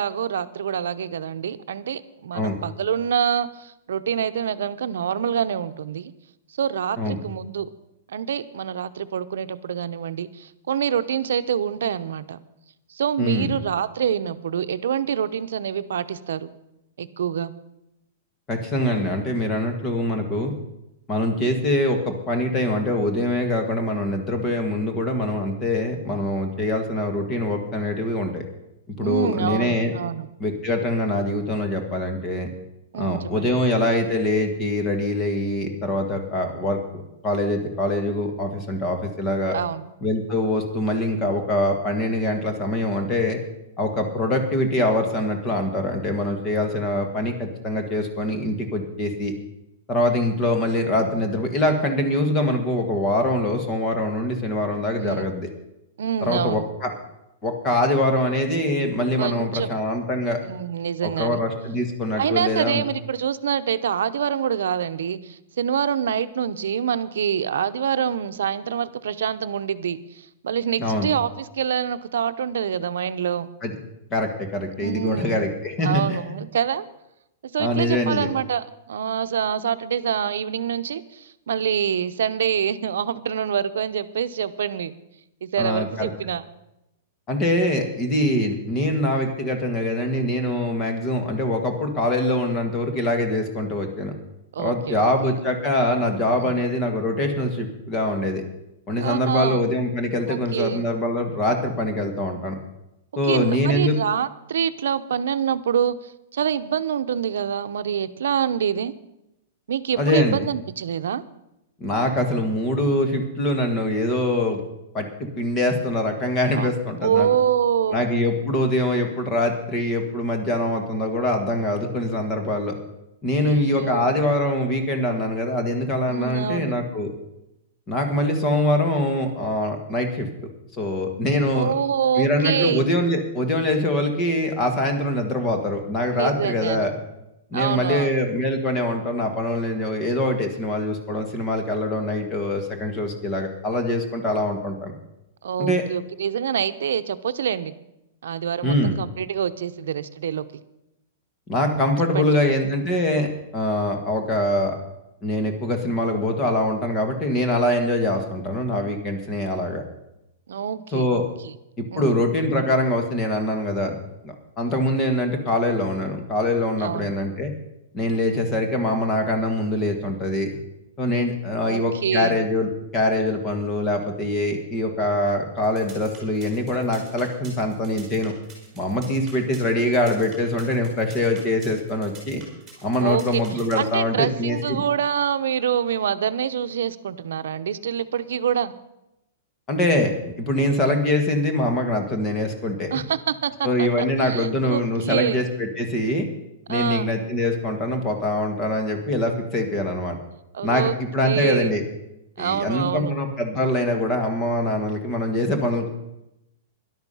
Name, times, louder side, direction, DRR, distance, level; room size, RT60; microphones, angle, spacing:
voice 1, 0.0-6.1 6.6-7.7 8.1-12.4 12.9-16.5 17.0-17.5 29.0-30.3 32.9-33.6 39.5-39.9 55.0-55.3 56.0-56.7 59.2-59.7 60.4-61.4 62.2-73.5 74.8-75.4 75.8-76.8 77.5-85.0 85.4-86.4 94.5-95.1 96.4-96.6 99.0-99.6 100.3-100.8 103.3-108.9 109.7-111.2 116.6-116.7 117.0-118.0 123.4-124.2 126.1-126.8 131.5-132.8 136.1-136.9 137.5-138.2 145.4-147.7 148.2-150.4 151.7-152.3 160.5-161.6 161.9-162.2 166.8-167.1 171.6-172.4 183.0-183.4 183.7-188.7 192.9-195.4 196.7-197.1 200.5-201.7 202.4-203.1, right 8 dB, 85° right, 12 dB, 0.8 m, -26 dB
voice 2, 13.2-13.5 18.5-20.5 21.1-28.4 28.9-29.9 30.4-32.5 33.0-39.5 40.0-43.4 43.8-49.3 49.9-55.5 56.2-56.9 57.4-60.4 61.0-62.8 70.8-71.1 73.6-73.7 74.1-76.4 77.6-78.3 85.6-86.1 87.3-94.1 94.6-98.4 98.9-102.5 103.2-103.9 110.0-110.4 111.8-114.6 114.9-117.3 117.9-122.7 123.2-127.1 127.9-130.3 130.8-131.7 132.2-136.9 137.5-144.9 145.6-145.8 148.6-149.0 151.5-153.3 153.5-154.8 155.2-159.8 160.9-161.2 161.8-164.0 164.2-167.5 167.9-170.5 171.0-178.3 178.7-182.4 182.8-184.6 189.7-192.9 193.6-196.2 196.7-200.2 200.6-201.8 202.4-205.9, left 1 dB, 15° left, 5 dB, 1.6 m, -23 dB
sound 1, 175.6-184.0, right 4 dB, 5° right, 4.6 m, -46 dB
13.0 x 11.5 x 5.6 m, 0.86 s
supercardioid pair, 175°, 0 cm